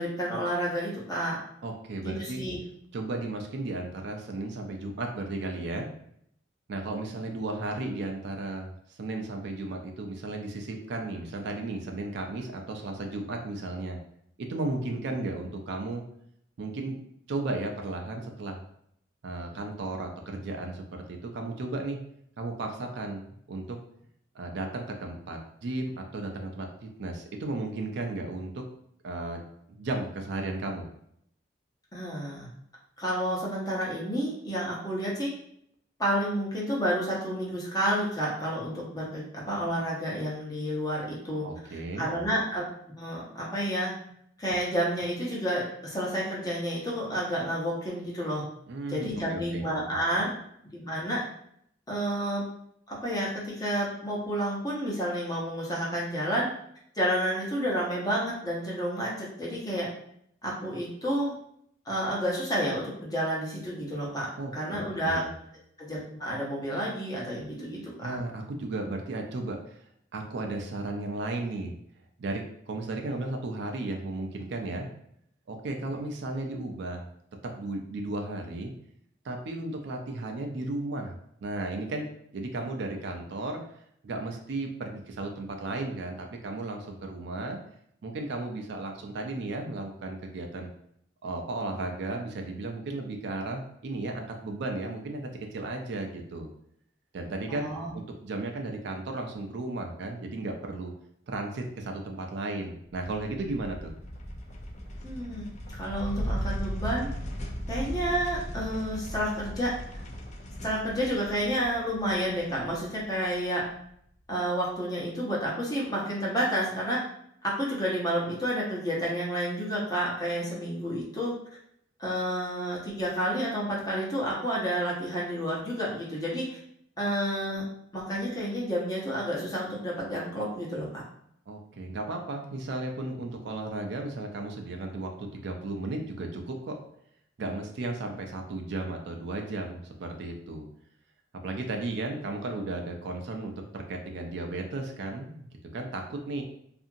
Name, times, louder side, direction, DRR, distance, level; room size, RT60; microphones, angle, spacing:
voice 1, 0.0-1.4 2.0-2.6 31.9-32.5 33.0-35.3 36.0-42.7 43.0-43.9 44.4-48.4 48.9-50.3 50.7-51.2 51.9-52.4 52.9-56.5 56.9-59.9 60.4-61.3 61.9-64.3 64.5-65.2 65.8-68.1 97.5-97.9 105.0-107.1 107.7-109.7 110.6-113.6 114.3-117.0 117.4-121.3 122.0-126.6 127.0-127.6 127.9-131.0, equal, 20° left, -5 dB, 0.8 m, -30 dB
voice 2, 1.6-2.4 2.9-5.9 6.7-14.0 14.4-16.0 16.6-17.0 17.3-18.6 19.2-22.0 22.4-23.8 24.3-28.6 29.0-30.9 41.4-42.1 48.7-49.6 49.9-50.2 64.4-65.3 68.0-69.8 70.1-71.7 72.2-74.9 75.5-77.1 77.4-78.7 79.2-81.1 81.4-82.1 82.3-83.6 84.0-87.6 88.0-90.7 91.2-96.5 97.1-100.9 101.3-103.9 131.5-136.8 137.4-140.7 141.4-145.5 145.7-146.4, right 2 dB, 65° right, 3 dB, 0.4 m, -34 dB
sound 1, 102.9-113.4, equal, 40° left, 0.4 m, -37 dB
2.7 x 2.5 x 2.5 m, 0.70 s
head